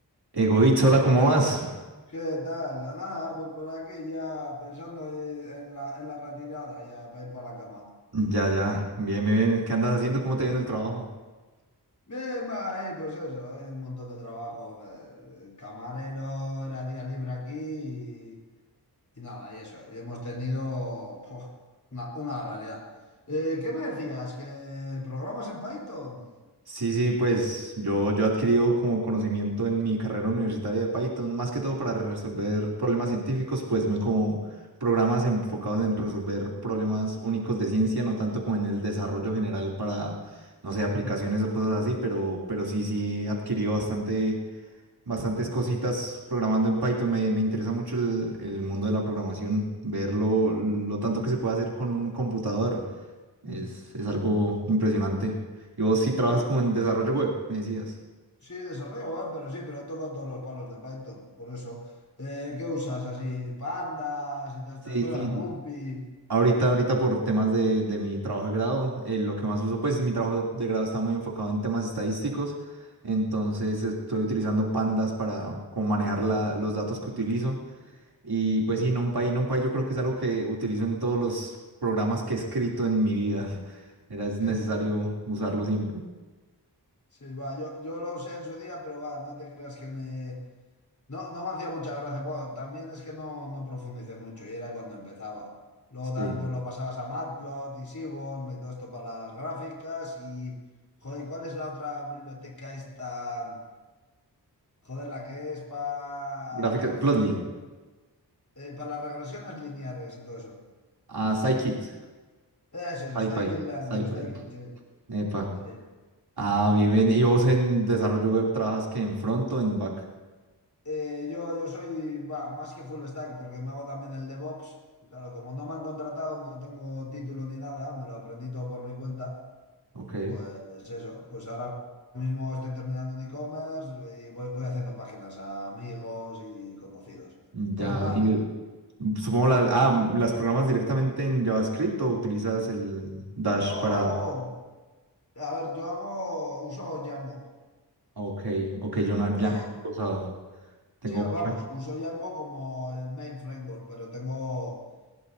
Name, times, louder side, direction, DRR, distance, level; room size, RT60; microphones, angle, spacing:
voice 1, 0.3-1.7 8.1-11.0 26.7-34.4 34.8-40.2 40.6-44.4 45.1-52.8 53.4-53.7 53.9-55.3 55.8-58.0 64.9-65.4 66.3-72.5 73.0-77.6 78.2-81.5 81.8-83.8 84.1-86.0 96.2-96.3 106.5-107.4 111.1-111.9 113.1-113.5 113.9-114.2 115.1-115.5 116.4-119.9 129.9-130.4 137.5-138.4 139.0-144.1 148.2-149.5 149.8-150.3 151.0-151.2, right 2 dB, 65° right, -3 dB, 3.2 m, -26 dB
voice 2, 2.1-7.9 12.1-18.4 19.2-21.5 21.9-22.9 23.3-26.3 41.0-41.2 53.4-53.8 56.3-56.5 58.4-61.9 62.2-66.1 76.2-76.3 84.4-84.6 87.2-90.5 91.1-95.5 95.9-100.6 101.0-103.6 104.8-107.4 108.6-110.6 112.7-114.8 115.6-115.8 120.8-124.7 125.0-129.4 130.2-131.7 132.1-137.3 137.8-138.4 143.6-144.5 145.3-147.5 149.4-149.7 151.1-154.8, left 2 dB, 45° left, -2 dB, 4.2 m, -35 dB
21.5 x 21.0 x 2.8 m, 1.2 s
wide cardioid pair, 80°, 41 cm